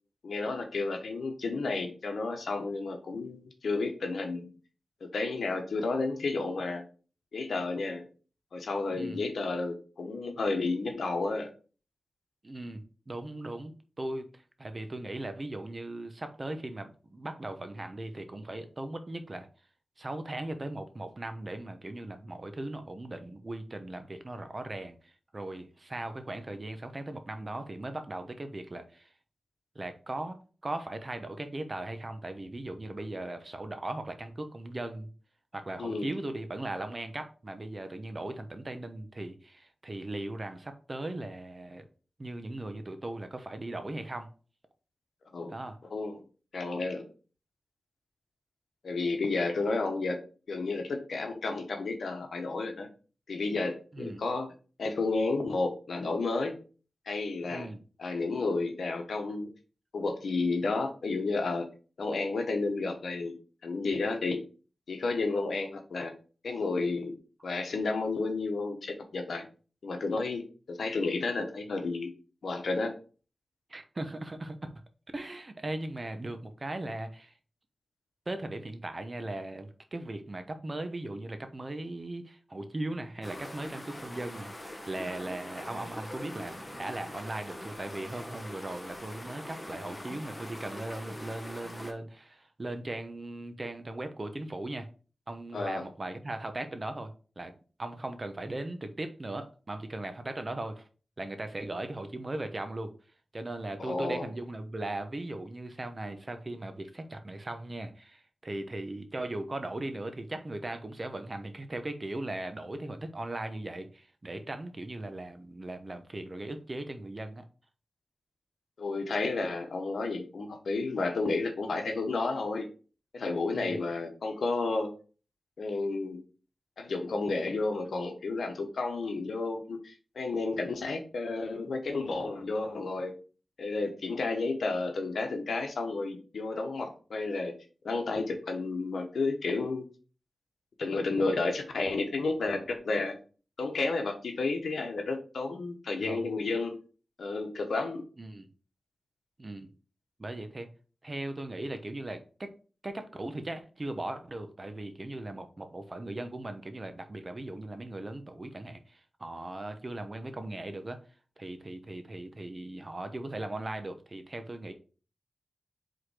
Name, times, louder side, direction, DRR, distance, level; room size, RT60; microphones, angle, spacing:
voice 1, 0.2-4.5 5.0-6.8 7.3-8.0 8.5-11.5 35.8-36.1 45.3-45.5 45.9-46.2 46.5-47.0 48.8-50.2 50.5-52.9 53.3-54.5 54.8-56.5 57.1-57.7 58.0-59.5 59.9-61.7 62.0-63.3 63.6-64.4 64.9-66.1 66.4-67.1 67.4-69.4 69.8-70.4 70.7-72.1 72.4-72.9 95.5-95.8 103.8-104.3 118.8-122.7 123.1-124.9 125.6-126.2 126.8-133.1 133.6-137.5 137.8-139.8 140.8-143.2 143.6-146.8 147.2-148.0, left 3 dB, 85° left, 5 dB, 1.2 m, -31 dB
voice 2, 12.4-19.5 20.0-29.1 29.7-35.1 35.5-41.8 42.2-44.3 45.5-45.8 53.9-54.2 57.5-57.8 73.7-74.6 75.1-77.3 78.3-84.5 84.9-94.9 95.3-97.5 97.8-100.9 101.2-102.9 103.3-117.4 123.5-123.9 146.0-146.3 148.2-148.5 149.4-149.7 150.2-150.7 151.0-152.5 152.8-161.0 161.4-164.7, right 2 dB, 35° right, 8 dB, 1.0 m, -38 dB
sound 1, 83.2-91.9, left 1 dB, 15° left, 1.4 m, -43 dB
4.9 x 4.0 x 4.9 m, 0.37 s
wide cardioid pair, 75°, 0 cm